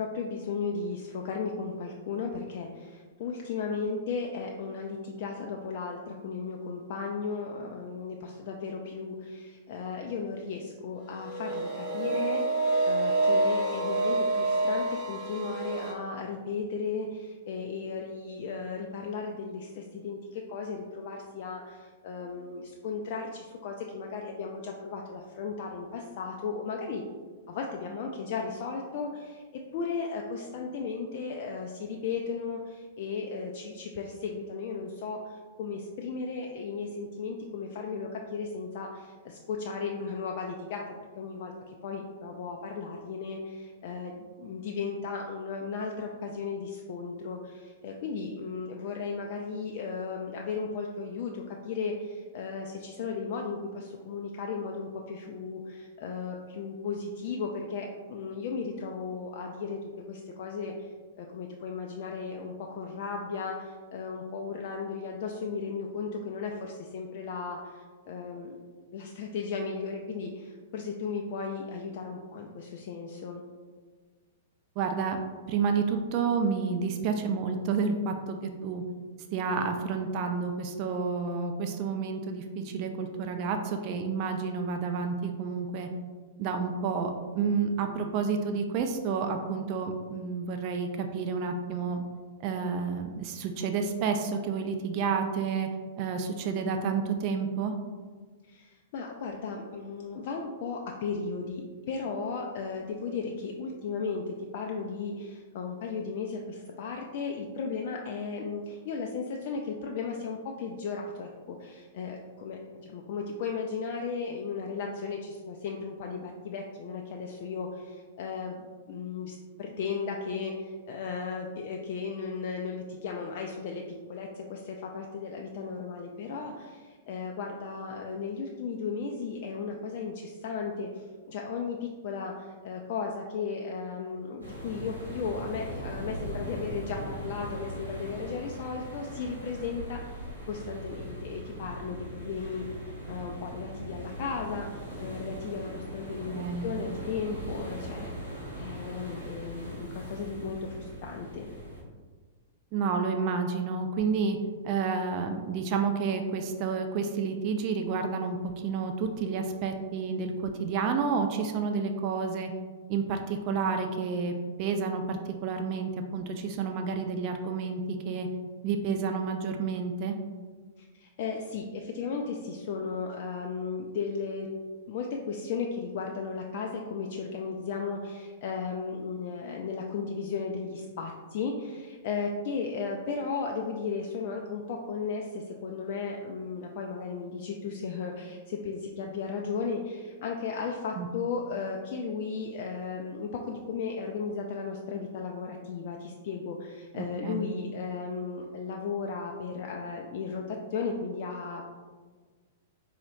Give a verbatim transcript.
Proprio bisogno di sfogarmi con qualcuno perché ultimamente è una litigata dopo l'altra con il mio compagno, ehm, non ne posso davvero più. Ehm, io non riesco a fargli capire, ehm, che è veramente frustrante continuare a ripetere e e ri ehm, riparlare delle stesse identiche cose e ritrovarsi a, ehm, scontrarci su cose che magari abbiamo già provato ad affrontare in passato o magari a volte abbiamo anche già risolto. Eppure, ehm, costantemente, ehm, si ripetono e, ehm, ci ci perseguitano. Io non so come esprimere i miei sentimenti, come farglielo capire senza eh, sfociare in una nuova litigata, perché ogni volta che poi provo a parlargliene, ehm, diventa un un'altra occasione di scontro. Ehm, quindi, mhmm, vorrei magari, ehm, avere un po' il tuo aiuto, capire, ehm, se ci sono dei modi in cui posso comunicare in modo un po' più fu ehm, più positivo, perché, mhmm, io mi ritrovo a dire tutte queste cose, ehm, come ti puoi immaginare, un po' con rabbia, ehm, un po' urlandogli addosso e mi rendo conto che non è forse sempre la ehm, la strategia migliore, quindi forse tu mi puoi aiutare un po' in questo senso. Guarda, prima di tutto mi dispiace molto del fatto che tu stia affrontando questo, questo momento difficile col tuo ragazzo, che immagino vada avanti comunque da un po'. Mm, a proposito di questo, appunto, mm, vorrei capire un attimo, eh, succede spesso che voi litighiate? Eh, succede da tanto tempo? Ma guarda, mhmm, va un po' a periodi, però, ehm, devo dire che ultimamente, ti parlo di, uhm, un paio di mesi a questa parte, il problema è mhmm, io ho la sensazione che il problema sia un po' peggiorato, ecco. Ehm, come diciamo, come ti puoi immaginare in una relazione ci sono sempre un po' di battibecchi, non è che adesso io, ehm, mhmm, s pretenda che ehm, che che non non litighiamo mai su delle piccolezze, queste fa parte della vita normale, però Ehm, guarda, ehm, negli ultimi due mesi è una cosa incessante, cioè ogni piccola, ehm, cosa che ehm, di cui io io a me a me sembra di avere già parlato, a me sembra di avere già risolto, si ripresenta costantemente e ti parlo di problemi, ehm, un po' relativi alla casa, ehm, relativi alla nostra Ok. organizzazione, al tempo, cioè è veramente qualcosa di molto frustrante. No, lo immagino. Quindi, ehm, diciamo che questo questi litigi riguardano un pochino tutti gli aspetti del quotidiano o ci sono delle cose in particolare che pesano particolarmente? Appunto, ci sono magari degli argomenti che vi pesano maggiormente? Eh sì, effettivamente sì, sono, ehm, delle molte questioni che riguardano la casa e come ci organizziamo, ehm, n nella condivisione degli spazi, ehm, che, ehm, però devo dire sono anche un po' connesse secondo me, mhmm, poi magari mi dici tu se se pensi che abbia ragione, anche al Mh. fatto, ehm, che lui ehm, un poco di come è organizzata la nostra vita lavorativa. Ti spiego: ehm, Okay. lui, ehm, lavora per ehm, in rotazione, quindi ha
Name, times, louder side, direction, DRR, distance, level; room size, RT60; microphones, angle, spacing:
voice 1, 0.0-27.0 27.5-29.4 29.7-40.8 41.2-60.9 61.2-68.6 68.9-73.4 87.8-88.2 98.5-101.6 101.9-123.8 124.1-142.7 143.1-148.1 148.6-151.5 170.8-174.5 174.9-201.7, left 5 dB, 50° left, 1 dB, 0.3 m, -35 dB
sound 1, 11.2-15.9, right 2 dB, 20° right, 1.0 m, -27 dB
voice 2, 74.8-75.2 75.5-78.8 79.3-85.9 86.4-92.0 92.4-95.7 96.0-97.7 146.3-146.6 152.7-154.4 154.6-162.5 162.9-168.3 168.6-170.1 191.0-191.1 197.2-197.5, right 5 dB, 40° right, 5 dB, 0.3 m, -30 dB
sound 2, 134.4-151.8, equal, 85° right, 1.2 m, -40 dB
4.2 x 2.8 x 2.6 m, 1.5 s
figure-of-eight pair, 105°, 0 cm